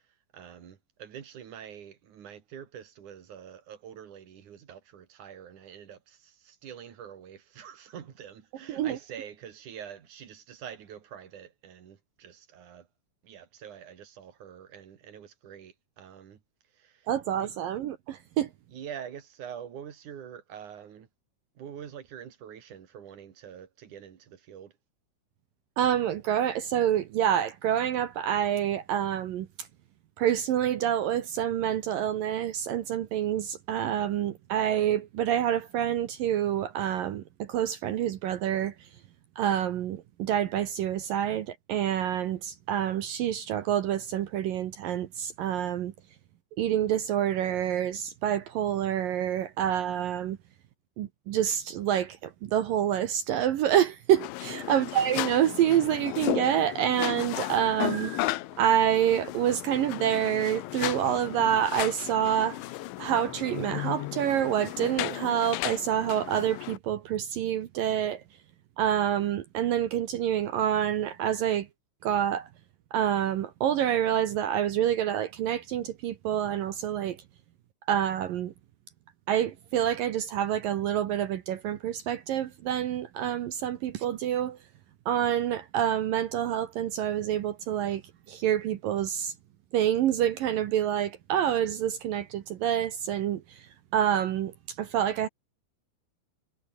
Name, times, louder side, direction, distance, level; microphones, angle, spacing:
voice 1, 0.3-12.9 13.2-16.4 16.7-17.1 17.4-17.5 18.7-21.1 21.6-24.7 54.5-54.8, right 8 dB, 50° right, 3.1 m, -45 dB
voice 2, 17.1-18.5 25.8-29.5 30.2-38.9 39.4-45.9 46.6-50.4 51.0-58.3 58.6-62.6 63.0-68.2 68.8-71.7 72.0-72.5 72.9-77.2 77.9-78.5 79.3-84.6 85.1-88.0 88.3-89.3 89.7-95.3, right 10 dB, 70° right, 2.1 m, -27 dB
sound 1, 54.1-66.8, left 18 dB, 80° left, 3.2 m, -35 dB
omnidirectional pair, 5.6 m